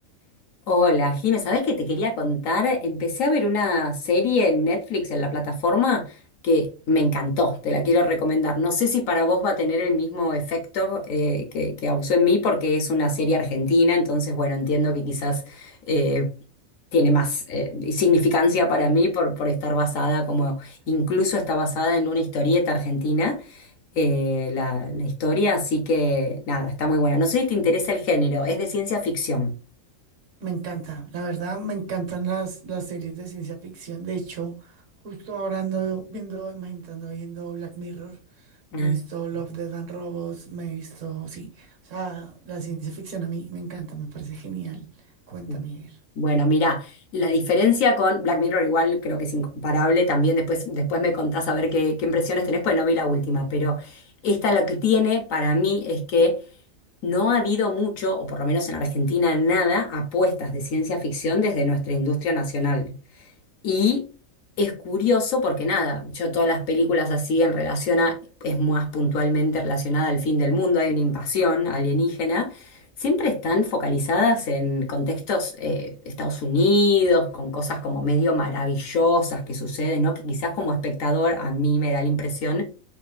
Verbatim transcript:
Hola, Jimé, ¿sabés qué te quería contar? Empecé a ver una serie en Netflix, en la plataforma, que me encantó, te la quiero recomendar. No sé si para vos va a tener el mismo efecto eh, que, que causó en mí, porque es una serie argentina, entonces, bueno, entiendo que quizás eh, tiene más eh, significancia para mí por, por estar basada, como incluso está basada en una historieta argentina, eh, la, la historia, así que nada, está muy buena. No sé si te interesa el género, es de ciencia ficción. Me encanta, la verdad me encantan las, las series de ciencia ficción. De hecho, justo ahora ando viendo, imagínate, ando viendo Black Mirror, me he Ah. visto Love, Death and Robots, me he visto, sí, o sea, la ciencia ficción a mí me encanta, me parece genial. Cuéntame, Iker. Bueno, mira, la diferencia con Black Mirror igual creo que es incomparable. También después, después me contás a ver qué, qué impresiones tenés, pues no vi la última, pero esta lo que tiene para mí es que no ha habido mucho, o por lo menos en Argentina, nada, apuestas de ciencia ficción desde nuestra industria nacional. Y es curioso porque nada, yo todas las películas así en relación a, es más puntualmente relacionada al fin del mundo, hay una invasión alienígena, siempre están focalizadas en contextos eh, Estados Unidos, con cosas como medio maravillosas que suceden, ¿no? Que quizás como espectador a mí me da la impresión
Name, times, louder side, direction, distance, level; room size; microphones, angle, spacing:
voice 1, 0.7-6.2 6.4-16.3 16.9-23.7 23.9-29.5 38.7-39.0 45.5-45.6 46.2-56.4 57.0-62.9 63.6-64.0 64.6-82.6, left 2 dB, 70° left, 1.2 m, -23 dB
voice 2, 30.4-34.7 35.0-38.2 38.7-44.9 45.3-46.0, right 5 dB, 65° right, 1.5 m, -32 dB
4.2 x 3.5 x 2.3 m
omnidirectional pair, 1.4 m